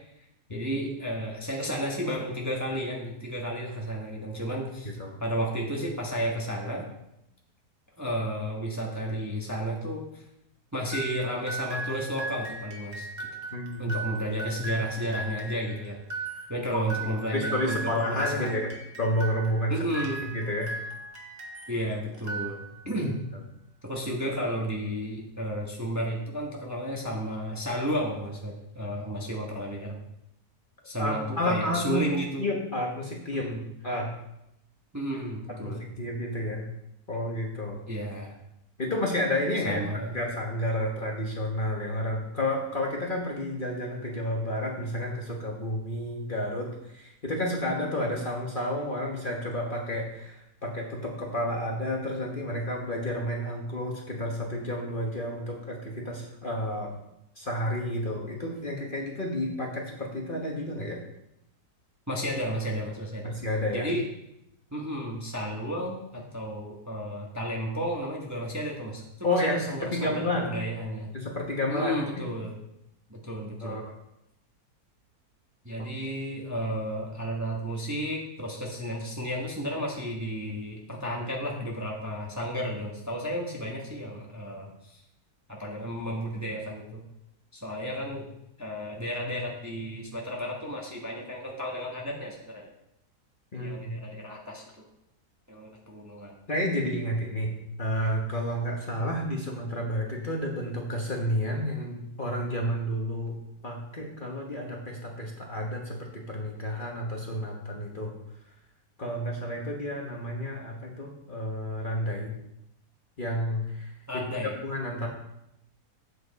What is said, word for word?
Jadi eh, saya ke sana sih baru tiga kali ya, tiga kali ke sana gitu. Cuman Gitu. pada waktu itu sih pas saya ke sana, eh, wisata di sana tuh masih ramai sama turis lokal tuh kan Mas, gitu. Hmm. Untuk mempelajari sejarah-sejarahnya aja gitu ya. Tapi kalau untuk mempelajari turis sekolahan gitu ya, rombongan-rombongan mm-hmm. gitu ya. Iya betul. Terus juga kalau di uh, Sumbar itu kan terkenalnya sama saluang Mas, uh, Mas Bima pernah lihat. Saluang uh, kayak suling gitu. Iya, uh, musik tiup. Ah. Hmm, atau musik tiup gitu ya. Oh gitu. Iya. Itu masih ada ini ya, sanggar tradisional yang orang. Kalau kalau kita kan pergi jalan-jalan ke Jawa Barat, misalnya ke Sukabumi, Garut, itu kan suka ada tuh ada saung-saung, orang bisa coba pakai pakai tutup kepala ada, terus nanti mereka belajar main angklung sekitar satu jam dua jam untuk aktivitas uh, sehari gitu. Itu yang kayak gitu di paket seperti itu ada juga nggak ya? Masih ada, masih ada, masih ada. Masih ada ya. Jadi Mm-mm, saluang atau uh, talempong namanya juga masih ada tuh Mas. Itu oh ya, seperti gamelan. Seperti gamelan. Hmm, betul, betul, betul. Oh. Jadi uh, alat-alat musik, terus kesenian-kesenian itu sebenarnya masih dipertahankan lah di beberapa sanggar. Dan setahu saya masih banyak sih yang uh, apa namanya membudidayakan itu. Soalnya kan uh, daerah-daerah di Sumatera Barat tuh masih banyak yang kental dengan adatnya sebenarnya. Hmm. Yang di daerah atas itu, yang pegunungan. Saya jadi ingat ini, uh, kalau nggak salah di Sumatera Barat itu ada bentuk kesenian yang orang zaman dulu pakai kalau dia ada pesta-pesta adat seperti pernikahan atau sunatan itu. Kalau nggak salah itu dia namanya apa itu uh, randai, yang itu gabungan antara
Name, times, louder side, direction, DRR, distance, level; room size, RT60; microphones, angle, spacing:
voice 1, 0.5-4.9 5.2-6.9 8.0-10.2 10.7-13.3 13.8-16.0 16.5-18.6 19.7-20.3 21.7-23.2 23.8-29.9 30.8-32.4 33.3-33.6 34.9-35.8 37.9-38.4 39.6-40.3 62.1-63.3 63.7-64.0 64.7-71.1 71.7-72.6 73.1-73.8 75.6-85.0 85.5-87.0 87.5-88.3 88.6-92.7 93.6-94.6 95.5-96.4 114.1-114.5, equal, 10° right, -2 dB, 1.1 m, -32 dB
sound 1, 10.9-21.8 22.1-23.0, right 3 dB, 85° right, 1.8 m, -38 dB
voice 2, 13.5-14.0 16.7-16.9 17.3-18.7 19.0-20.0 20.3-20.8 22.9-23.0 31.0-32.1 32.4-33.5 33.8-34.1 35.5-36.6 37.1-37.8 38.8-39.8 40.1-56.9 57.4-61.0 63.2-63.9 69.2-70.5 71.1-72.2 73.6-73.8 75.8-75.9 93.5-93.9 96.5-97.5 97.8-103.3 103.6-108.1 109.0-112.3 113.2-114.2 114.5-115.1, left 1 dB, 35° left, -1 dB, 1.3 m, -31 dB
8.2 x 7.7 x 4.0 m, 0.83 s
omnidirectional pair, 1.7 m